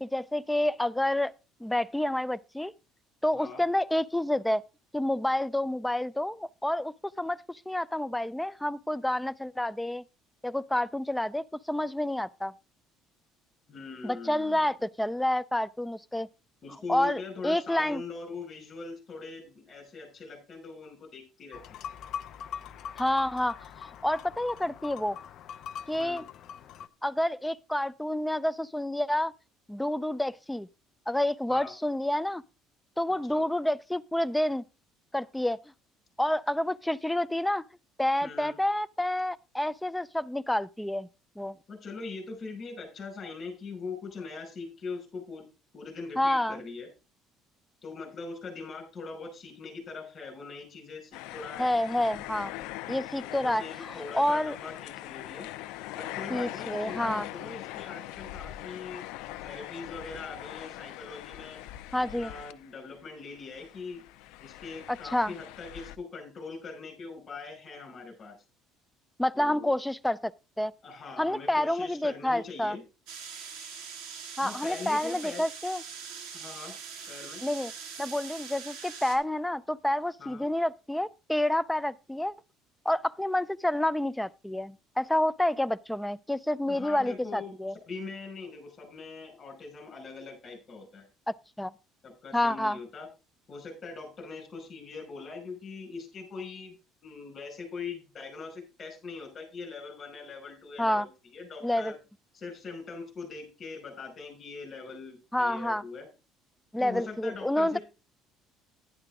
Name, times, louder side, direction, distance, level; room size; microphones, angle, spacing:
voice 1, 0.0-1.3 1.6-2.7 3.2-4.6 4.9-10.0 10.4-12.5 14.0-16.3 16.9-18.0 23.0-23.6 23.8-25.2 25.9-26.2 27.0-29.3 29.7-30.7 31.1-32.4 33.0-34.7 35.1-35.6 36.2-37.6 38.0-41.1 41.4-41.6 46.2-46.6 51.6-52.5 52.9-54.6 56.3-57.3 61.9-62.3 64.9-65.3 69.2-70.3 70.6-70.7 71.2-72.8 74.4-75.8 77.4-77.7 78.0-82.3 82.9-87.7 91.3-91.7 92.3-92.8 100.8-101.1 101.6-101.9 105.3-105.8 106.7-107.8, left 1 dB, 5° left, 0.4 m, -29 dB
voice 2, 13.7-14.7 16.6-21.9 25.9-26.2 31.5-31.7 33.3-33.4 38.2-38.6 41.7-45.5 45.7-46.9 47.8-51.7 53.1-55.5 55.9-59.1 59.4-61.6 62.0-64.0 64.4-68.4 69.3-69.7 70.8-72.8 74.4-75.5 76.3-76.7 77.1-77.4 80.2-80.5 86.7-87.6 87.9-91.1 92.0-93.1 93.5-96.8 97.0-102.0 102.3-106.1 106.8-107.8, left 4 dB, 35° left, 5.3 m, -42 dB
sound 1, 21.5-26.9, left 8 dB, 55° left, 0.9 m, -42 dB
sound 2, 51.1-63.0 63.3-66.0, left 15 dB, 80° left, 0.6 m, -42 dB
sound 3, 73.1-79.2, right 6 dB, 75° right, 3.5 m, -42 dB
11.0 x 9.9 x 3.6 m
cardioid pair, 130°, 0 cm